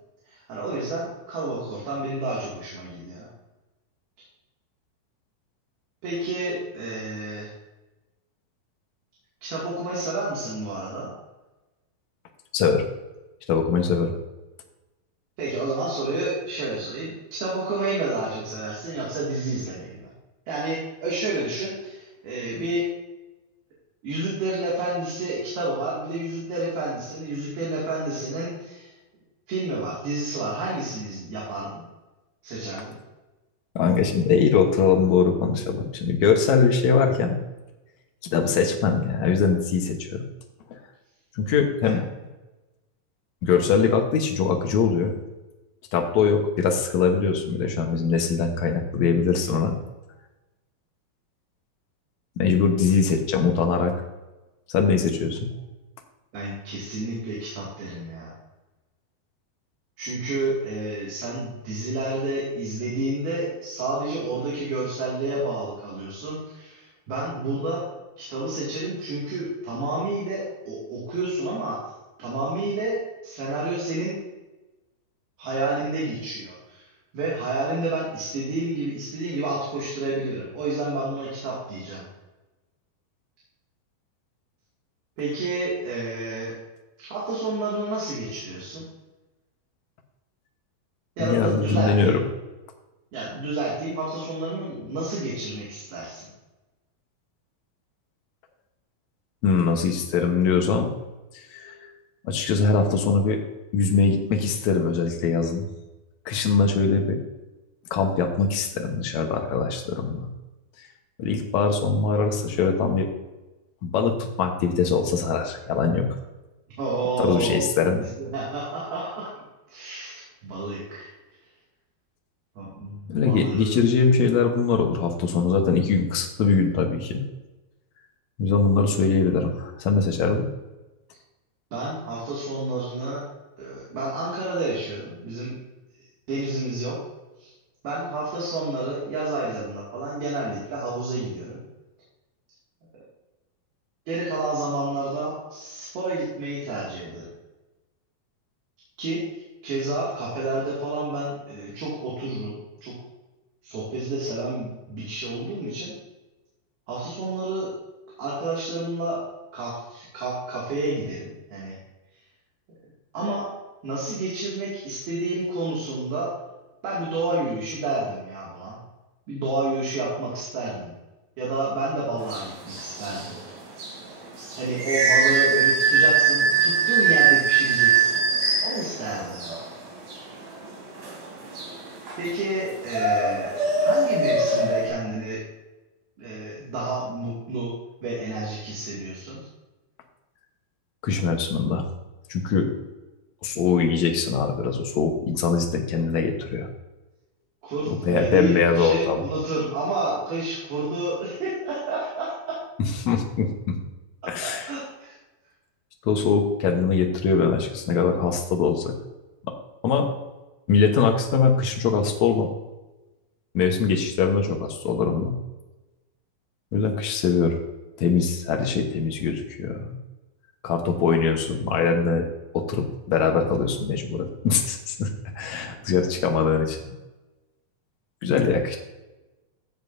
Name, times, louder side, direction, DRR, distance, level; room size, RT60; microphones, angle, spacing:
voice 1, 0.3-3.3 6.0-7.5 9.4-11.1 15.4-20.1 20.5-22.8 24.0-28.9 29.5-31.8 32.4-32.9 41.8-41.9 56.3-58.3 60.0-67.9 68.2-71.8 72.2-74.2 75.4-76.9 77.1-82.0 85.2-86.5 87.0-88.9 91.2-92.2 93.1-96.3 116.8-117.6 117.9-119.3 119.7-121.1 122.6-123.7 131.7-133.2 133.6-135.5 136.3-137.0 137.4-137.5 137.8-141.6 144.1-147.3 149.0-152.9 153.6-155.9 156.9-157.7 158.2-159.2 159.5-161.8 163.1-163.5 163.8-166.3 166.8-168.8 169.3-170.9 171.4-173.4 174.6-178.2 178.6-179.5 182.2-185.4 186.2-187.7 188.0-189.4 197.6-202.6 204.4-205.1, right 2 dB, 90° right, -6 dB, 4.3 m, -30 dB
voice 2, 12.5-12.9 13.5-14.2 33.8-37.4 38.2-40.3 41.4-42.0 43.4-45.1 45.9-49.8 52.4-53.9 54.7-55.5 91.2-92.2 99.4-100.9 101.5-101.9 102.2-103.4 103.7-105.7 106.3-107.2 107.9-110.2 111.2-113.1 113.8-116.2 117.2-118.0 123.1-127.3 128.4-130.5 191.0-191.9 192.3-192.7 193.4-196.7 198.0-199.2 203.0-203.8 204.3-204.7 206.0-208.9 209.8-210.1 210.7-212.5 213.5-215.4 216.7-217.6 218.0-220.0 220.6-222.3 222.5-225.1 225.4-226.8 228.2-228.8, left 5 dB, 65° left, 3 dB, 2.1 m, -22 dB
sound 1, 172.2-184.9, right 5 dB, 70° right, 4.2 m, -22 dB
15.5 x 7.6 x 2.7 m, 1.1 s
omnidirectional pair, 4.3 m